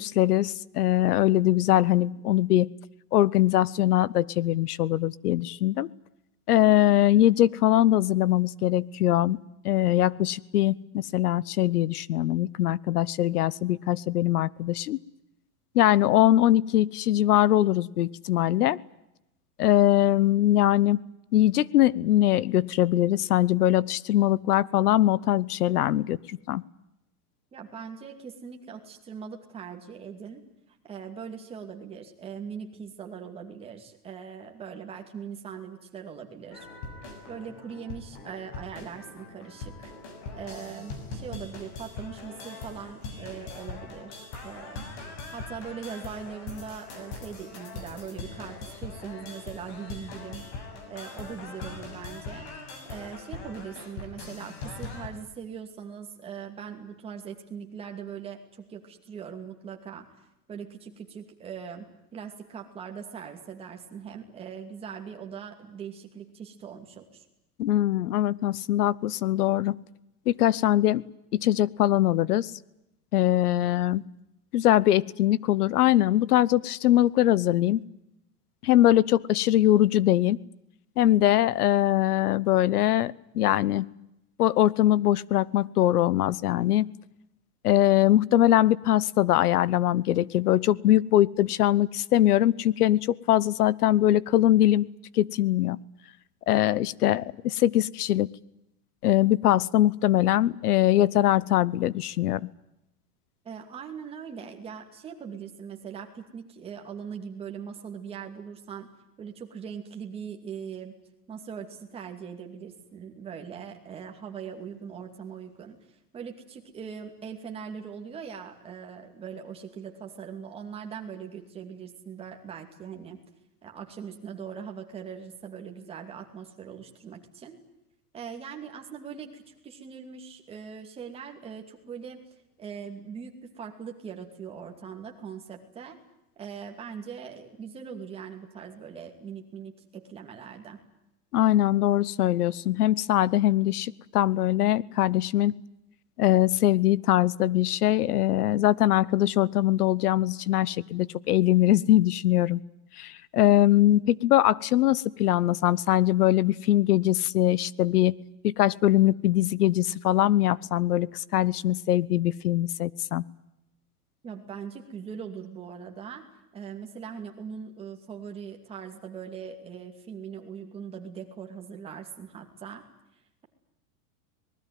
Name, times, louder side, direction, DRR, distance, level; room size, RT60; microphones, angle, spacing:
voice 1, 0.0-2.7 3.1-5.9 6.5-9.4 9.6-15.0 15.7-18.8 19.6-21.0 21.3-26.6 67.6-69.8 70.3-71.0 71.3-72.5 73.1-74.0 74.5-77.8 78.6-80.4 81.0-83.9 84.4-86.9 87.6-94.9 95.1-95.8 96.5-98.3 99.0-102.5 141.3-145.5 146.2-152.6 153.0-158.2 158.4-163.2, left 13 dB, 90° left, 23 dB, 1.1 m, -22 dB
voice 2, 27.5-30.4 30.8-36.7 37.3-39.9 40.3-44.8 45.3-50.4 50.9-52.5 52.8-60.1 60.5-67.2 103.4-108.9 109.2-110.9 111.3-115.8 116.1-123.2 123.6-127.6 128.1-132.2 132.6-136.0 136.4-140.8 164.2-166.2 166.5-172.8, right 7 dB, 15° right, 3 dB, 2.5 m, -41 dB
sound 1, 36.5-55.1, left 3 dB, 45° left, 6.5 m, -41 dB
25.5 x 20.0 x 9.4 m, 0.86 s
supercardioid pair, 175°, 44 cm